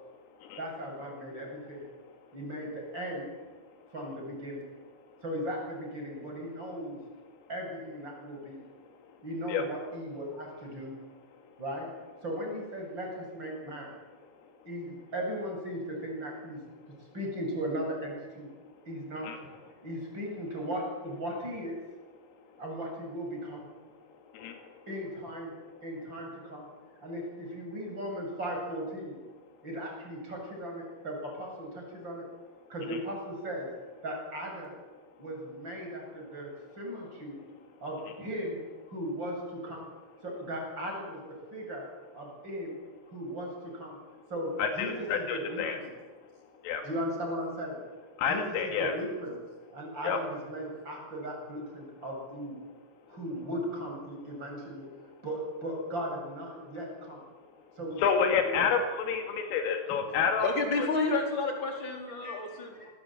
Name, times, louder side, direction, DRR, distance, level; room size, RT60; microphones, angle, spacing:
voice 1, 0.6-1.8 2.3-3.3 3.9-4.7 5.2-7.0 7.5-8.6 9.2-10.9 11.6-11.9 12.2-13.9 14.6-16.6 16.9-18.5 18.9-19.3 19.8-21.8 22.6-23.7 24.9-25.5 25.8-26.7 27.0-29.2 29.6-32.3 32.7-33.7 34.0-34.7 35.2-36.5 36.7-37.4 37.8-38.6 38.9-39.9 40.2-41.8 42.1-42.8 43.1-44.0 44.3-45.9 46.8-47.8 48.3-49.4 49.7-52.6 53.1-54.9 55.2-57.2 57.8-58.7 59.8-60.0 62.2-62.5 62.8-62.9, equal, 20° right, 0 dB, 8.2 m, -37 dB
voice 2, 44.6-45.8 46.6-46.8 48.2-48.9 50.0-50.2 58.0-60.5 60.8-60.9, left 6 dB, 90° left, 4 dB, 4.8 m, -28 dB
voice 3, 60.4-62.8, left 3 dB, 25° left, 2 dB, 4.5 m, -30 dB
27.0 x 19.5 x 9.1 m, 1.4 s
omnidirectional pair, 5.7 m